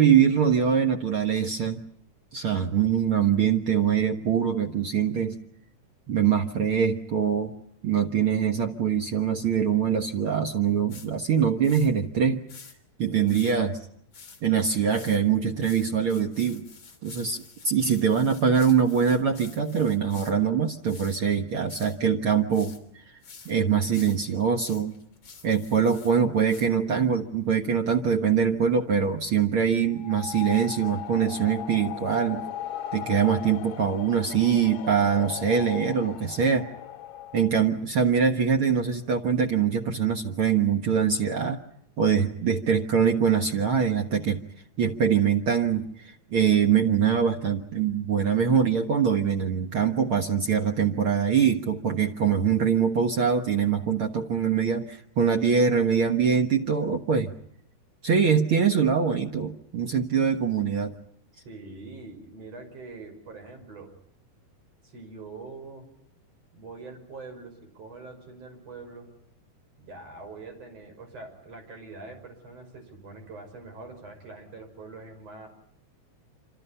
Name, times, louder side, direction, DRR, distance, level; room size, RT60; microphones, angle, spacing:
voice 1, 0.0-1.8 2.3-5.4 6.1-7.5 7.8-12.4 13.0-13.8 14.4-16.6 17.0-22.7 23.4-25.0 25.4-32.5 32.9-36.7 37.3-41.6 42.0-44.4 44.8-57.3 58.0-60.9, right 7 dB, 70° right, 3 dB, 1.2 m, -23 dB
sound 1, 10.9-11.1 11.6-11.9 12.5-12.7 13.3-13.6 14.1-14.4 14.9-15.2 15.6-20.3 20.8-21.2 21.7-22.0 22.5-22.8 23.2-23.5 23.9-26.1 26.5-26.7, left 5 dB, 35° left, 3.7 m, -48 dB
sound 2, 29.9-37.6, left 11 dB, 75° left, 3.4 m, -38 dB
voice 2, 61.4-63.9 64.8-65.9 66.5-69.1 69.8-75.5, right 3 dB, 40° right, 5 dB, 6.8 m, -43 dB
27.0 x 26.5 x 5.6 m, 0.72 s
omnidirectional pair, 4.5 m